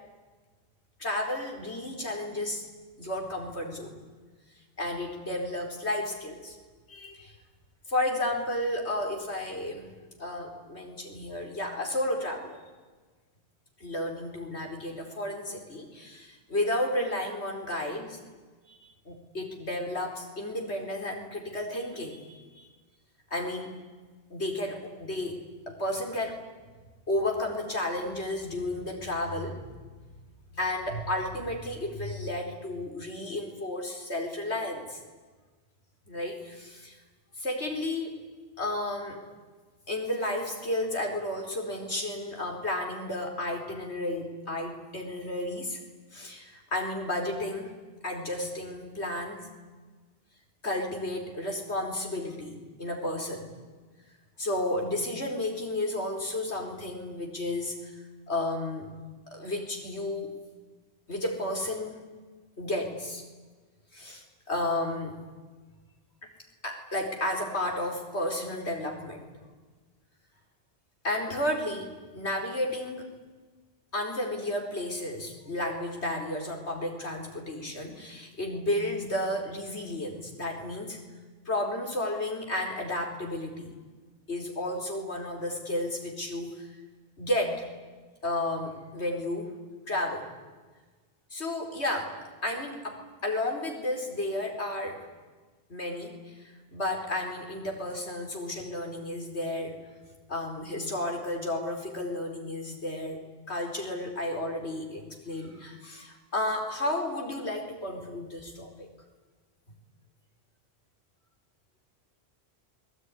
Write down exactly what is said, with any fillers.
travel really challenges your comfort zone and it develops life skills. For example, uh, if I uh, mention here, yeah, a solo travel, learning to navigate a foreign city without relying on guides, it develops independence and critical thinking. I mean, they can they a person can overcome the challenges during the travel, and ultimately it will lead to reinforce self-reliance, right? Secondly, um, in the life skills, I would also mention uh, planning the itinerary itineraries. I mean, budgeting, adjusting plans, cultivate responsibility in a person. So decision making is also something which is um, which you which a person gets um, like as a part of personal development. And thirdly, navigating unfamiliar places, language barriers, or public transportation, it builds the resilience. That means problem solving and adaptability is also one of the skills which you get um, when you travel. So, yeah, I mean, a- along with this, there are many, but I mean, interpersonal social learning is there, um, historical, geographical learning is there, cultural, I already explained. Uh, how would you like to conclude this topic?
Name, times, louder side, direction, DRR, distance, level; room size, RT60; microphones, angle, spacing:
voice 1, 1.0-2.6 3.0-4.0 4.8-6.6 6.9-7.4 7.9-9.9 10.2-12.6 13.8-18.2 18.7-22.7 23.3-23.8 24.3-25.4 25.7-26.4 27.1-29.7 30.5-35.0 36.1-37.0 37.4-38.2 38.6-39.2 39.9-45.8 46.1-47.7 48.0-49.5 50.6-53.5 54.4-57.9 58.3-59.0 59.3-60.3 61.1-62.0 62.6-63.2 63.9-65.3 66.2-66.3 66.6-69.3 71.0-73.1 73.9-81.0 81.5-83.8 84.3-86.7 87.2-87.7 88.2-89.6 89.9-90.3 91.3-95.1 95.7-99.8 100.3-108.9, left 1 dB, 85° left, 2 dB, 4.8 m, -32 dB
28.5 x 20.5 x 10.0 m, 1.4 s
omnidirectional pair, 1.1 m